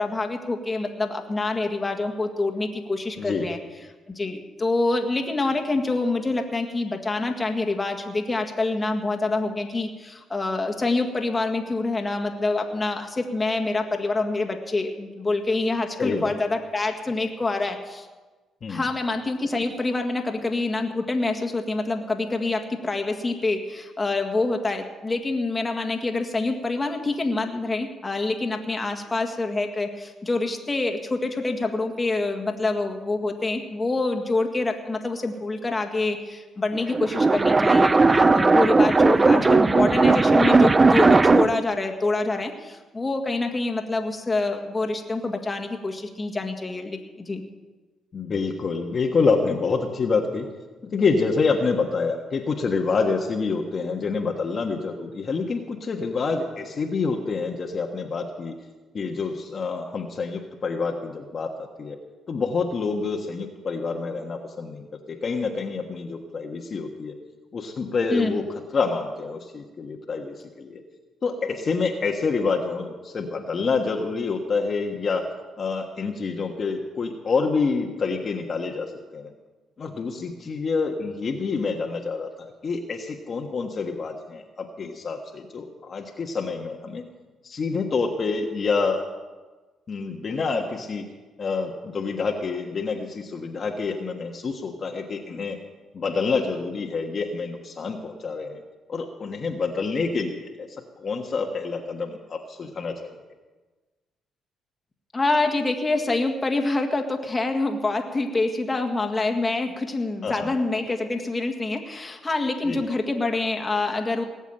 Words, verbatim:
प्रभावित होके मतलब अपना रहे रिवाज़ों को तोड़ने की कोशिश कर रहे हैं। जी। जी, तो लेकिन और एक है जो मुझे लगता है कि बचाना चाहिए रिवाज। देखिए आजकल ना बहुत ज़्यादा हो गया कि अ, संयुक्त परिवार में क्यों रहना मतलब अपना सिर्फ़ मैं, मेरा परिवार और मेरे बच्चे बोल के ये आजकल सही बहुत बात ज़्यादा है। टैग सुनने को आ रहा है। हाँ, हुँ। मैं मानती हूँ कि संयुक्त परिवार में ना कभी-कभी ना घुटन महसूस होती है मतलब कभी-कभी आपकी प्राइवेसी पे अ, वो होता है। लेकिन मेरा मानना है कि अगर संयुक्त परिवार में ठीक है मत रहें अ, लेकिन अपने आस-पास रह के जो रिश्ते छोटे-छोटे झगड़ों पे अ, मतलब वो होते हैं, वो जोड़ के रख मतलब उसे भूल कर आगे बढ़ने की कोशिश करनी चाहिए। अ, वो रिवाज जो आजकल मॉडर्नाइज़ेशन में जो तो छोड़ा जा रहा है, तोड़ा जा रहा है, वो कहीं न कहीं मतलब उस अ, वो रिश्तों को बचाने की कोशिश की जानी चाहिए। लेक जी। बिल्कुल, बिल्कुल आपने बहुत अच्छी बात कही। देखिए, जैसे ही आपने बताया कि कुछ रिवाज ऐसे भी होते हैं जिन्हें बदलना भी ज़रूरी है, लेकिन कुछ रिवाज ऐसे भी होते हैं जैसे आपने बात की कि जो स अ, हम संयुक्त परिवार की जब बात आती है, तो बहुत लोग संयुक्त परिवार में रहना पसंद नहीं करते। कहीं न कहीं अपनी जो प्राइवेसी होती है, उस पे हुँ। वो खतरा मानते हैं उस चीज़ के लिए, प्राइवेसी के लिए। तो ऐसे में ऐसे रिवाजों से बदलना ज़रूरी होता है या अ, इन चीज़ों के कोई और भी तरीके निकाले जा सकते हैं। और दूसरी चीज़ ये भी मैं जानना चाह रहा था कि ऐसे कौन-कौन से रिवाज हैं आपके हिसाब से जो आज के समय में हमें सीधे तौर पे या उम, बिना किसी अ, दुविधा के, बिना किसी सुविधा के हमें महसूस होता है कि इन्हें बदलना ज़रूरी है, ये हमें नुकसान पहुँचा रहे हैं और उन्हें बदलने के लिए ऐसा कौन-सा पहला कदम आप सुझाना चाहेंगे? हाँ जी, देखिए संयुक्त परिवार का तो ख़ैर बहुत ही पेचीदा मामला है। मैं कुछ हाँ, ज़्यादा हाँ। नहीं कह सकती, एक्सपीरियंस नहीं है। हाँ, लेकिन जो जी। घर के बड़े हैं अ, अगर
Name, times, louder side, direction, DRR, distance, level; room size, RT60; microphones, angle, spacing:
voice 1, 0.0-3.6 4.1-18.1 18.7-47.4 68.1-68.3 105.1-114.2, left 3 dB, 20° left, 3 dB, 1.8 m, -26 dB
voice 2, 16.0-16.3 18.6-18.9 39.2-39.6 48.1-50.5 50.9-58.5 58.9-62.0 62.3-67.1 67.5-68.4 68.7-70.8 71.2-75.3 75.6-79.3 79.8-87.0 87.4-89.1 89.9-91.1 91.4-95.6 95.9-98.6 98.9-100.7 101.0-103.1 110.2-110.5 112.6-112.8, left 4 dB, 45° left, 2 dB, 1.4 m, -27 dB
sound 1, 36.8-41.6, right 3 dB, 25° right, 0.5 m, -17 dB
18.5 x 7.3 x 8.8 m, 1.3 s
cardioid pair, 90°, 0 cm